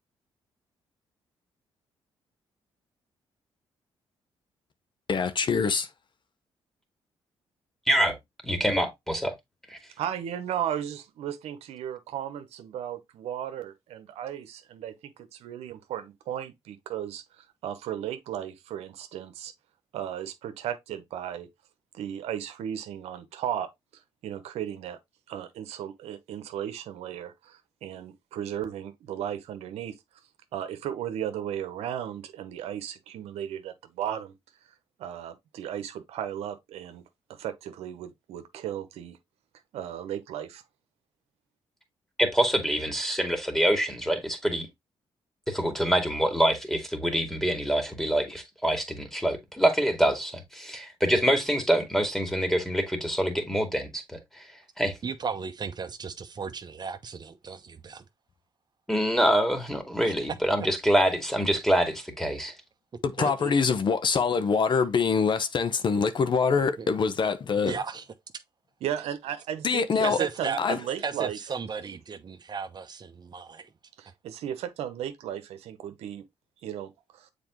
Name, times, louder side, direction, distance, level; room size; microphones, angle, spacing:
voice 1, 5.1-5.9 63.0-67.7 69.6-70.2 70.6-70.8, left 5 dB, 50° left, 0.9 m, -24 dB
voice 2, 8.4-9.3 9.7-9.8 42.2-44.7 45.5-54.5 54.8-55.0 58.9-62.5, equal, 5° left, 2.4 m, -25 dB
voice 3, 10.0-19.5 19.9-21.5 21.9-23.7 24.2-25.0 25.3-29.9 30.5-34.3 35.0-37.0 37.3-39.2 39.7-40.6 63.2-63.5 68.8-71.4 74.0-76.2 76.6-77.3, right 10 dB, 85° right, 1.0 m, -35 dB
voice 4, 55.0-58.0 60.0-60.1 60.6-60.7 63.2-63.3 66.8-66.9 67.6-68.0 70.0-70.6 71.0-73.7, right 5 dB, 40° right, 0.9 m, -35 dB
7.1 x 4.4 x 3.1 m
cardioid pair, 75°, 10 cm